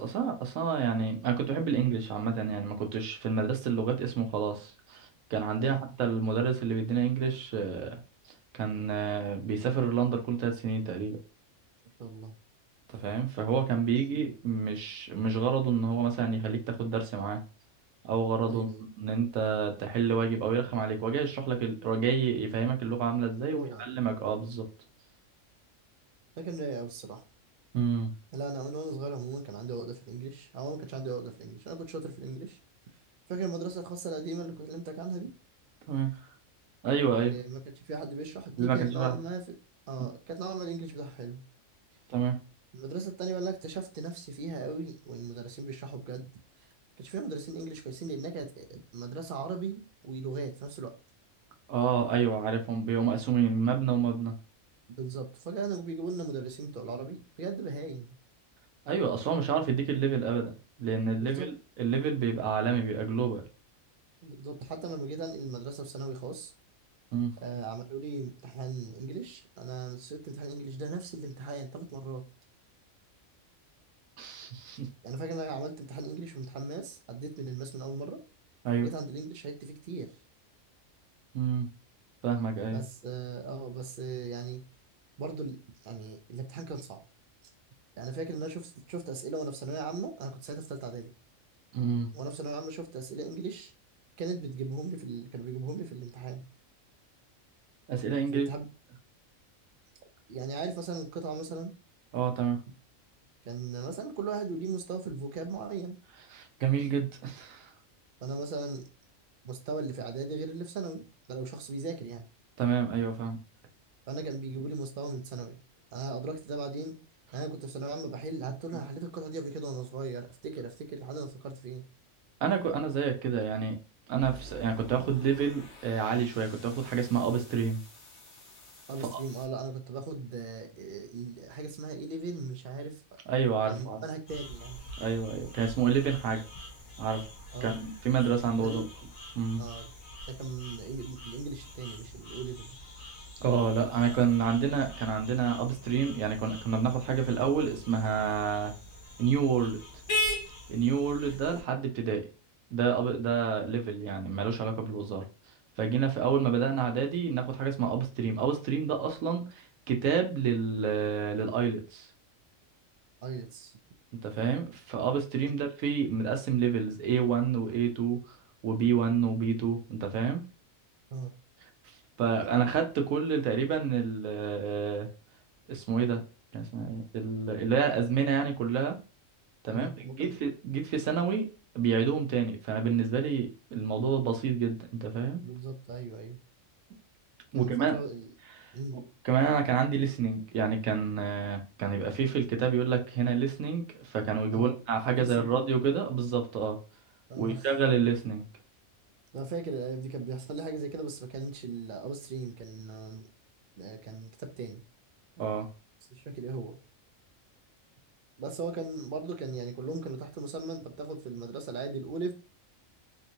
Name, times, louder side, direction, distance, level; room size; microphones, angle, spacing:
voice 1, 0.0-8.0 8.5-11.2 12.9-17.4 18.0-24.6 27.7-28.1 35.9-36.2 36.8-37.4 38.6-39.2 40.0-40.1 42.1-42.4 51.7-54.3 58.9-60.5 60.8-63.4 67.1-67.3 74.2-74.9 78.6-78.9 81.3-81.7 82.2-82.8 91.7-92.1 97.9-98.5 102.1-102.6 106.3-107.7 112.6-113.4 118.7-118.8 122.4-123.8 124.1-127.8 129.0-129.2 133.3-134.0 135.0-136.4 137.0-137.2 137.6-138.8 139.4-139.6 143.4-148.7 149.2-149.8 150.7-152.3 152.7-155.3 155.8-162.1 164.2-168.4 168.6-170.4 172.2-175.1 175.7-176.2 176.5-179.0 179.6-181.5 181.7-185.4 187.5-188.0 188.6-196.8 197.4-198.4 205.4-205.7, right 7 dB, 90° right, 1.1 m, -29 dB
voice 2, 12.0-12.3 13.9-14.1 18.5-18.9 23.4-23.9 26.4-27.2 28.3-32.6 33.3-35.3 37.2-37.6 37.8-39.6 39.9-41.4 42.7-46.3 47.0-50.9 55.0-58.2 61.2-61.5 64.2-66.5 67.4-72.2 75.0-78.2 78.8-80.1 82.7-84.6 85.2-87.0 88.0-91.1 92.1-93.7 94.2-96.4 98.3-98.7 100.3-101.7 103.4-106.0 108.2-108.8 109.4-112.3 114.1-115.6 115.9-116.9 117.3-121.8 128.9-133.0 133.7-134.8 137.5-137.8 138.6-138.9 139.6-139.9 140.3-142.8 163.2-163.8 171.1-171.3 179.7-180.3 185.4-186.4 187.5-188.3 188.7-189.0 194.5-194.8 195.2-195.6 197.3-197.7 199.3-203.3 203.8-204.8 206.1-206.8 208.4-212.3, right 4 dB, 55° right, 0.6 m, -37 dB
sound 1, 124.2-129.4, equal, 65° left, 1.4 m, -50 dB
sound 2, 134.3-151.6, left 1 dB, 80° left, 1.5 m, -41 dB
3.5 x 2.9 x 2.6 m
omnidirectional pair, 1.4 m